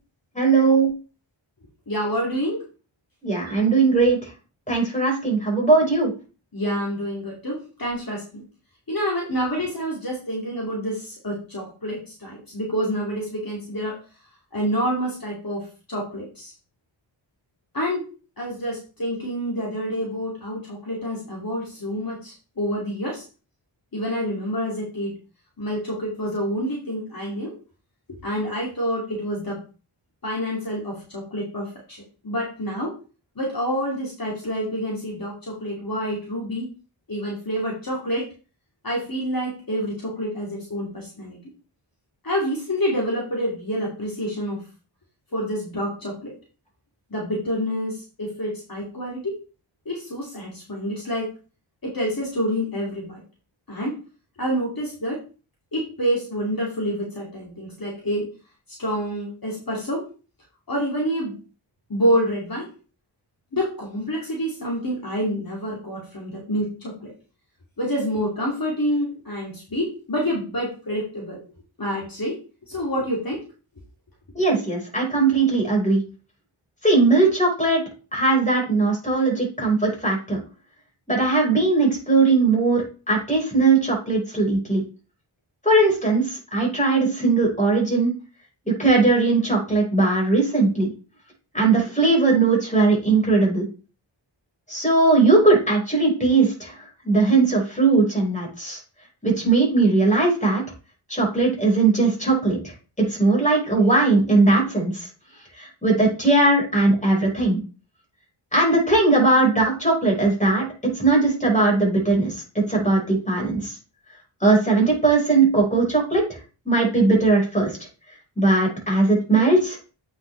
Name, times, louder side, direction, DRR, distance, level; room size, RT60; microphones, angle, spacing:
voice 1, 0.3-0.9 3.2-4.3 4.7-6.1 74.3-76.0 76.8-77.8 78.1-80.4 81.1-84.8 85.6-88.1 88.6-90.9 91.5-93.7 94.7-96.8 97.0-98.8 99.2-100.6 101.1-105.1 105.6-107.6 108.5-110.6 110.9-113.8 114.4-116.4 116.6-117.8 118.4-119.8, right 3 dB, 15° left, -3 dB, 4.7 m, -19 dB
voice 2, 1.9-2.6 6.5-8.4 8.9-14.0 14.5-16.5 17.7-18.1 18.4-23.2 23.9-25.2 25.6-27.5 28.1-29.6 30.2-32.9 33.4-36.7 37.1-38.3 38.8-41.4 42.2-44.6 45.3-46.3 47.1-49.4 49.9-51.3 51.8-53.2 53.7-54.0 54.4-55.2 55.7-58.3 58.7-60.1 60.7-61.4 61.9-62.7 63.5-67.1 67.8-71.4 71.8-73.4, equal, 45° left, -3 dB, 2.5 m, -27 dB
8.8 x 5.7 x 3.3 m, 0.34 s
wide cardioid pair, 80°, 47 cm